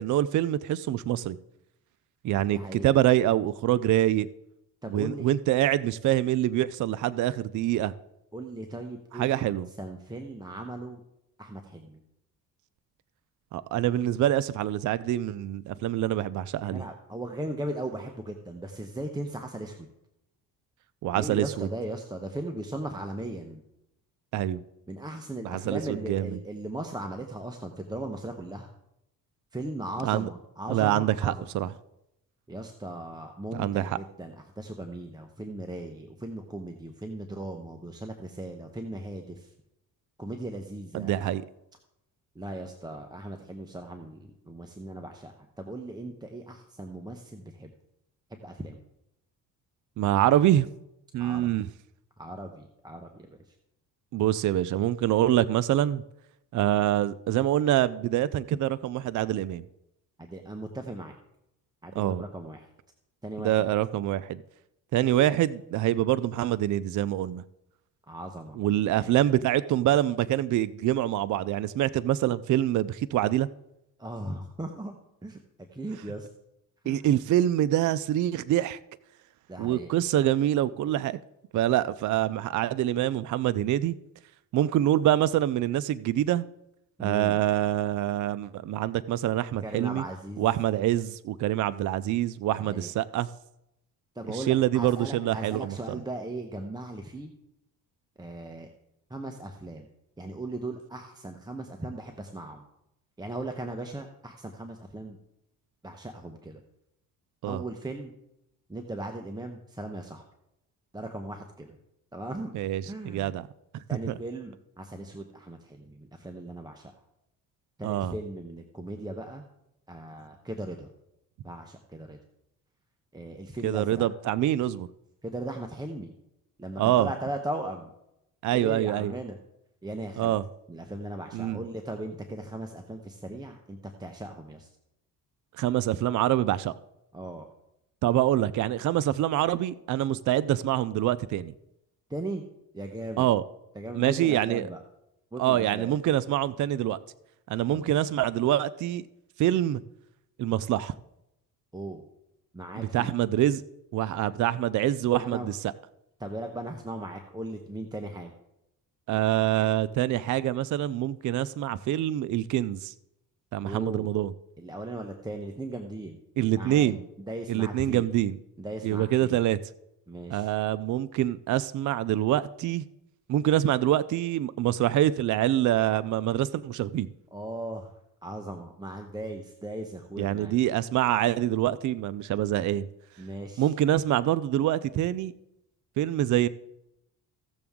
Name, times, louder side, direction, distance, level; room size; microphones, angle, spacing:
voice 1, 0.0-1.4 2.2-4.3 4.9-7.9 9.1-9.7 13.5-16.8 21.0-21.7 24.3-24.6 25.4-26.4 30.0-30.3 30.7-31.7 33.5-34.0 40.9-41.4 50.0-50.7 51.1-51.7 54.1-56.0 56.5-59.6 62.0-62.2 63.4-64.4 64.9-67.4 68.6-73.5 76.9-78.8 79.6-81.2 81.5-83.9 84.5-86.5 87.0-90.0 90.4-93.3 94.3-96.0 107.4-107.6 112.5-113.5 114.0-114.2 117.8-118.1 123.6-124.9 126.8-127.1 128.4-129.1 130.2-130.4 131.3-131.6 135.6-136.7 138.0-141.5 143.2-143.4 143.9-144.7 145.4-147.0 147.5-149.0 149.4-149.8 150.4-150.9 152.8-153.6 153.9-155.7 159.1-162.9 163.5-164.3 166.4-167.1 167.5-168.4 168.8-169.6 170.3-172.8 173.3-177.1 180.2-182.9 183.6-185.3 186.0-186.5, right 13 dB, 55° right, 0.5 m, -25 dB
voice 2, 2.5-2.9 4.8-5.3 8.3-9.5 9.8-11.0 11.4-12.0 16.6-19.9 21.2-23.6 24.9-28.7 29.5-31.5 32.5-39.5 40.2-41.3 42.4-47.7 48.3-48.8 51.2-51.5 52.2-53.4 60.2-61.2 61.8-62.7 63.2-63.5 68.1-68.6 68.9-69.1 74.0-75.0 75.2-75.4 75.7-76.3 76.8-77.0 79.5-79.9 87.0-87.4 89.6-90.4 92.6-92.9 94.2-97.3 98.2-98.7 99.1-99.9 100.2-102.6 103.2-105.2 105.8-106.6 107.4-108.1 108.7-110.2 110.9-111.8 112.1-112.6 112.9-113.4 113.9-116.9 117.8-119.4 119.9-120.9 121.4-122.2 123.1-124.1 125.2-126.1 126.6-127.9 128.5-129.4 129.8-130.3 130.7-134.7 137.1-137.4 142.1-142.4 142.7-143.3 143.8-144.8 145.3-145.9 147.7-147.9 151.7-152.0 152.5-153.2 155.1-155.5 156.2-158.3 163.6-164.1 164.6-166.2 166.5-166.9 167.3-168.1 168.6-169.4 170.1-170.5 177.3-177.9 178.2-180.6 183.2-183.7, right 1 dB, 10° right, 1.0 m, -38 dB
16.0 x 6.9 x 3.6 m
cardioid pair, 95°, 37 cm